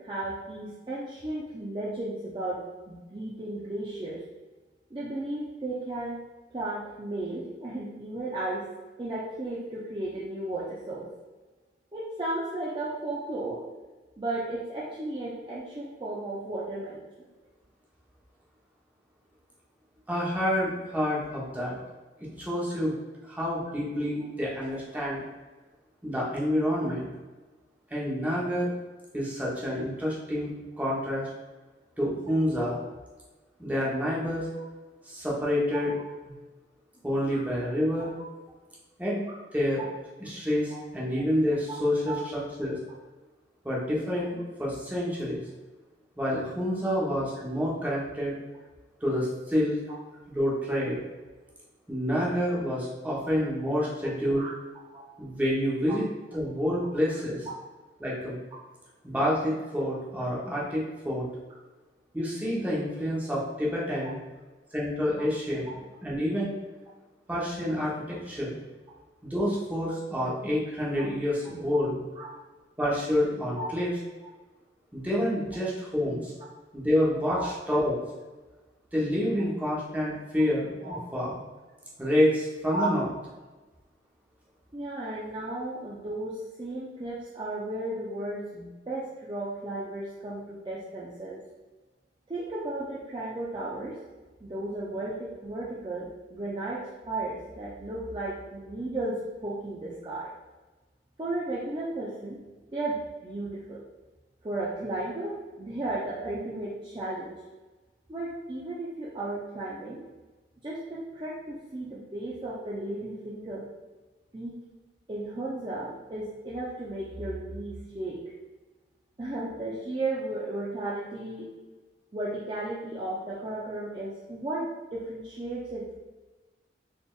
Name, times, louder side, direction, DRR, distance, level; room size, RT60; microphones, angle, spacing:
voice 1, 0.0-4.2 4.9-6.2 6.5-8.7 9.0-11.1 11.9-13.6 14.2-17.0 32.6-32.7 35.7-35.8 37.3-37.4 38.2-38.3 40.7-40.8 42.1-42.2 47.8-47.9 50.7-50.8 54.4-54.5 54.9-55.1 55.9-56.0 72.2-72.3 73.6-73.7 77.3-77.5 80.8-81.0 82.7-82.9 84.7-91.4 92.3-94.0 94.4-100.3 101.2-102.4 102.7-103.8 104.4-107.4 108.1-110.0 110.6-113.7 114.3-114.5 115.1-118.3 119.2-121.5 122.1-126.0, right 2 dB, 25° right, -7 dB, 0.5 m, -34 dB
voice 2, 20.1-21.8 22.4-23.0 23.2-25.2 26.0-27.1 27.9-28.7 29.1-30.5 30.8-31.3 32.0-32.8 33.6-34.5 35.1-35.9 37.0-38.1 39.0-39.2 39.5-39.8 40.2-42.8 43.6-45.4 46.2-48.4 49.0-49.8 50.3-51.0 51.9-54.5 55.2-56.1 56.3-57.5 58.0-58.4 59.0-61.3 62.1-64.2 64.7-65.6 66.0-66.5 67.3-68.6 69.2-72.0 72.8-73.9 74.9-76.3 76.7-77.9 78.9-81.3 82.0-83.1, equal, 10° right, -6 dB, 0.9 m, -28 dB
4.2 x 3.3 x 2.4 m, 1.2 s
head